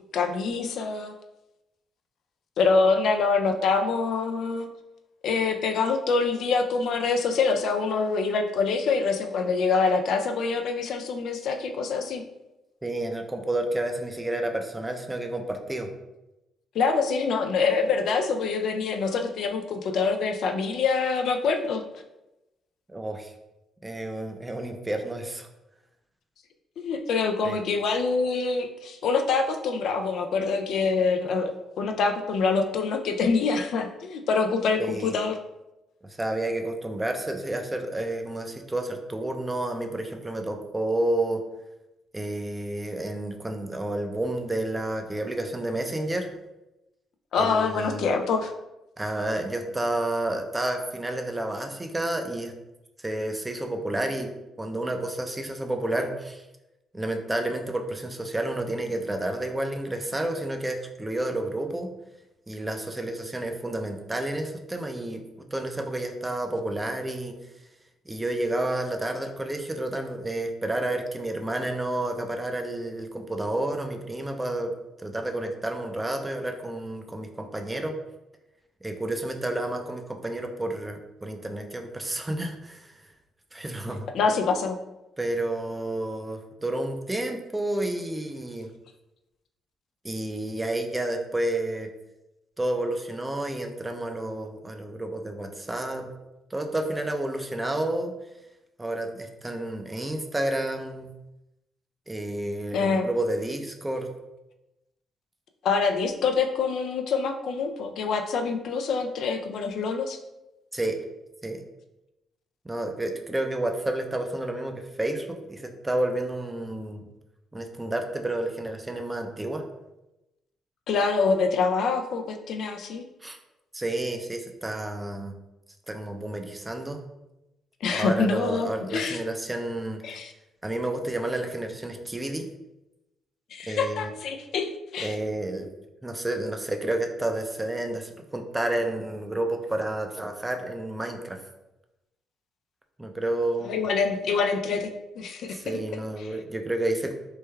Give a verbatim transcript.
camisa, pero no nos no estábamos eh, pegados todo el día como en redes sociales, o sea, uno iba al colegio y recién cuando llegaba a la casa podía revisar sus mensajes y cosas así. Sí, en el computador que a veces ni siquiera era personal, sino que compartido. Claro, sí, no, no, es verdad eso, pues yo tenía, nosotros teníamos un computador de familia, me acuerdo. Uy, es un, es un infierno eso. Pero como que Sí. igual uno estaba acostumbrado, pues me acuerdo que eh, uno estaba acostumbrado a los turnos que tenía para ocupar el Sí. computador. O sea, había que acostumbrarse sí, a hacer, eh, como decís tú, a hacer turnos. A mí, por ejemplo, me tocó eh, en cuando el boom de la que aplicación de Messenger. Ay, buenos El, tiempos. ah, yo estaba, estaba a finales de la básica y se, se hizo popular y cuando una cosa así se hace popular, lamentablemente por presión social uno tiene que tratar de igual ingresar o sino queda excluido de los grupos y la socialización es fundamental en esos temas y justo en esa época ya estaba popular y, y yo llegaba a la tarde al colegio a tratar de esperar a ver que mi hermana no acaparara el, el computador o mi prima para tratar de conectarme un rato y hablar con, con mis compañeros. Eh, curiosamente hablaba más con mis compañeros por, por internet que en persona, pero... No, sí pasa. Pero duró un tiempo y, y ahí ya después todo evolucionó y entramos a los, a los grupos de WhatsApp. Todo esto al final ha evolucionado. Ahora están en Instagram, eh, los Eh, grupos de Discord. Ahora Discord es como mucho más común, porque WhatsApp incluso entre como los lolos. Sí, sí. No, cre- creo que WhatsApp le está pasando lo mismo que Facebook y se está volviendo un, un estandarte, pero de generaciones más antiguas. Claro, de trabajo, cuestiones así. Sí, sí, se está, se está como boomerizando. Ahora, lo, No. ahora la generación, a mí me gusta llamarla la generación Skibidi. Eh, Sí. eh, no sé, no sé, creo que estas de- se deben de juntar en grupos para trabajar en Minecraft. No creo, Igual, en- igual entrete. sí, no, yo creo que ahí se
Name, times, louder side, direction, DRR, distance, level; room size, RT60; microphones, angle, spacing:
voice 1, 0.1-1.1 2.6-4.7 5.2-12.2 16.8-21.8 26.8-35.3 47.3-48.5 84.1-84.8 102.7-103.1 105.6-110.2 120.9-123.0 127.8-129.2 130.0-130.3 133.5-135.1 143.6-145.6 146.2-146.3, left 4 dB, 70° left, 6 dB, 0.3 m, -25 dB
voice 2, 12.8-15.9 22.9-23.3 23.8-25.5 27.4-27.6 34.8-35.1 36.0-41.4 42.1-46.3 47.4-48.1 49.0-52.5 53.0-54.3 54.6-56.4 56.9-61.9 62.5-65.2 65.5-67.3 68.1-74.7 75.0-77.9 78.8-82.9 83.5-84.1 85.2-88.7 90.0-91.9 92.6-96.1 96.5-98.1 98.8-101.1 102.1-104.1 110.7-111.0 111.4-111.6 112.7-117.1 117.5-119.6 123.2-123.4 123.7-125.4 125.9-127.0 127.9-130.0 130.6-132.5 133.7-134.1 135.0-135.7 136.0-141.4 143.0-143.8 145.5-147.1, right 1 dB, 15° right, 5 dB, 0.4 m, -30 dB
3.3 x 2.2 x 3.2 m, 0.95 s
cardioid pair, 90°, 0 cm